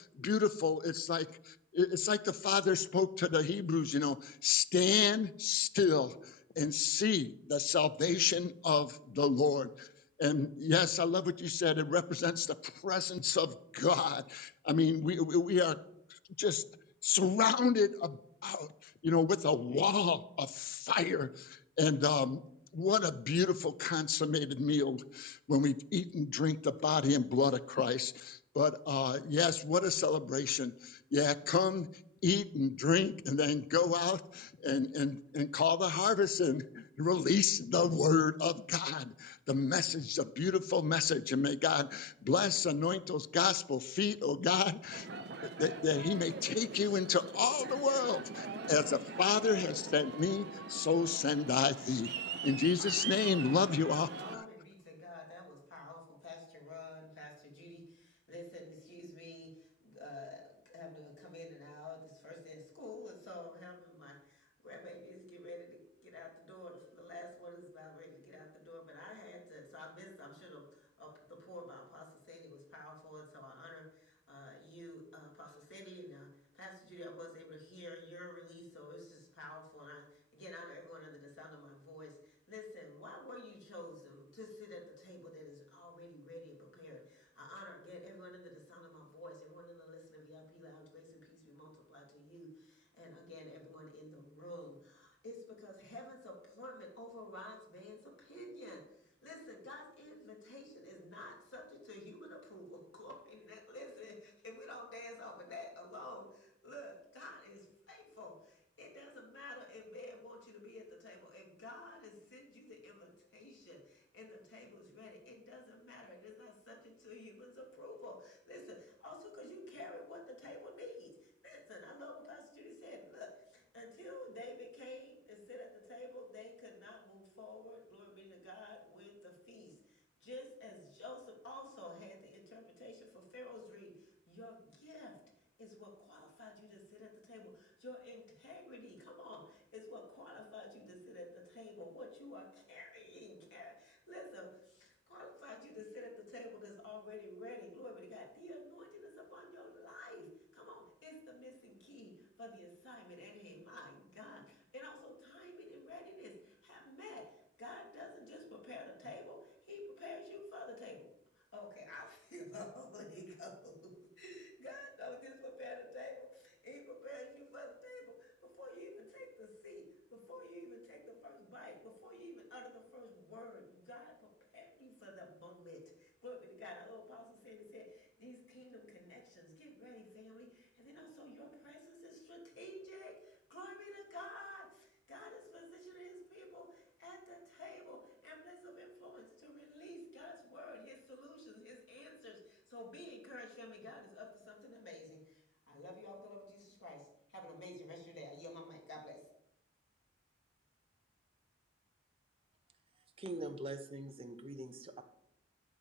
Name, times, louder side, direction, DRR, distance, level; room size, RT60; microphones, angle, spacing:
voice 1, 0.0-6.1 6.6-9.9 10.2-15.8 16.4-16.6 17.0-18.2 18.4-18.7 19.0-22.4 22.7-31.9 32.2-45.1 45.4-52.1 52.4-54.5, left 6 dB, 50° left, 18 dB, 0.3 m, -31 dB
Aircraft, 44.9-54.4, right 5 dB, 60° right, 0.7 m, -42 dB
voice 2, 53.9-76.3 76.5-135.2 135.6-161.1 161.4-199.3, left 2 dB, 80° left, -1 dB, 3.1 m, -51 dB
voice 3, 203.2-205.0, right 1 dB, 30° right, 7 dB, 0.9 m, -43 dB
11.0 x 4.2 x 7.5 m, 0.73 s
head